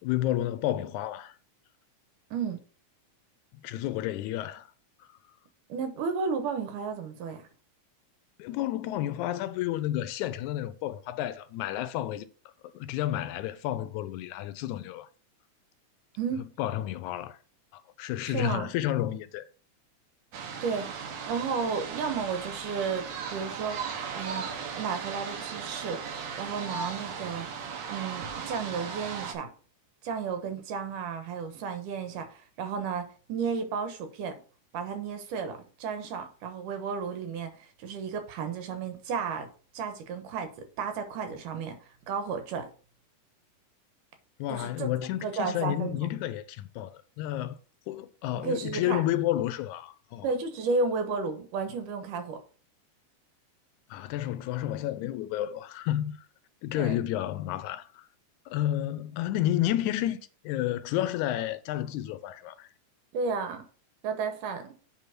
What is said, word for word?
微波炉那个爆米花吧，嗯，只做过这一个。那微波炉爆米花要怎么做呀？微波炉爆米花它不用那个现成的那种爆米花袋子，买来放微，呃直接买来呗，放微波炉里，它就自动就呃嗯，爆成米花了。是是这样的，非是吗？常容易。对，对，然后要么我就是比如说，嗯，买回来的鸡翅，然后拿那个嗯酱油腌一下，酱油跟姜啊还有蒜腌一下，然后呢捏一包薯片，把它捏碎了粘上，然后微波炉里面就是一个盘子上面架架几根筷子，搭在筷子上面高火转，就是哇，这我听整个就要听起来您您这三分钟，个也挺棒的。那会哦，你可以试试看。直接用微波炉是吧？哦对，就直接用微波炉，完全不用开火。啊，但是我主要是我现在没有微波炉，这个就比对。较麻烦。呃啊，那您您平时呃主要是在家里自己做饭是吧？对呀，要带饭。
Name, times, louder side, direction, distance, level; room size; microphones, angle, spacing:
voice 1, 0.0-1.4 3.5-4.7 8.4-12.3 12.7-15.1 16.6-17.4 17.7-19.5 44.4-47.6 47.9-50.3 53.9-56.2 56.6-58.1 58.5-60.2 60.4-62.7, left 13 dB, 80° left, 1.8 m, -31 dB
voice 2, 5.7-7.4 16.2-16.5 18.2-18.7 20.6-23.0 23.3-24.5 24.8-26.0 26.4-27.5 27.9-29.5 30.0-34.4 34.7-39.5 39.7-40.5 40.8-41.8 42.1-42.7 44.5-44.9 45.2-46.0 48.4-49.0 50.2-52.4 56.8-57.0 63.1-63.6 64.0-64.6, right 5 dB, 85° right, 2.7 m, -33 dB
sound 1, 20.3-29.3, right 6 dB, 65° right, 2.0 m, -37 dB
8.2 x 3.4 x 5.8 m
omnidirectional pair, 3.7 m